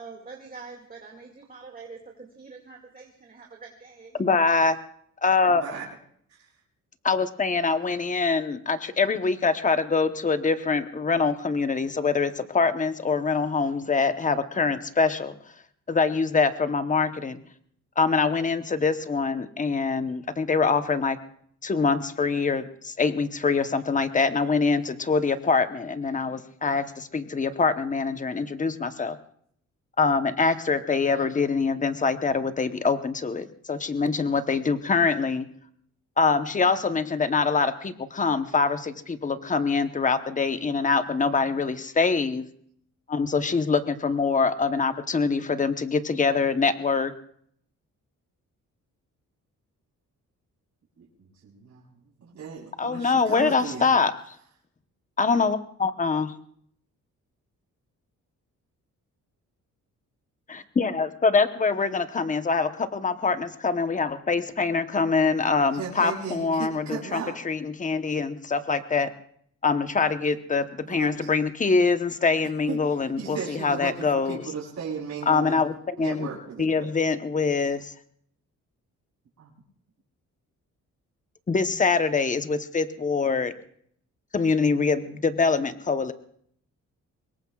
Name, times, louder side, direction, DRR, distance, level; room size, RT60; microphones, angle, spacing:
voice 1, 0.0-4.2, right 4 dB, 30° right, 0 dB, 2.1 m, -45 dB
voice 2, 4.2-4.8 5.2-5.6 7.0-15.4 15.9-17.4 18.0-21.2 21.6-29.2 30.0-35.5 36.2-42.5 43.1-47.1 52.8-54.1 55.2-56.3 60.5-69.1 69.6-74.4 75.3-76.3 76.6-77.9 81.5-83.5 84.3-86.1, left 4 dB, 25° left, 10 dB, 1.0 m, -24 dB
voice 3, 5.5-5.9 6.3-6.5 51.0-51.1 51.4-51.8 52.2-53.9 62.2-62.3 65.7-67.4 70.8-71.3 72.7-75.7 76.0-76.9 79.4-79.5, right 6 dB, 65° right, -7 dB, 4.3 m, -36 dB
24.5 x 21.5 x 2.4 m, 0.64 s
cardioid pair, 115°, 30 cm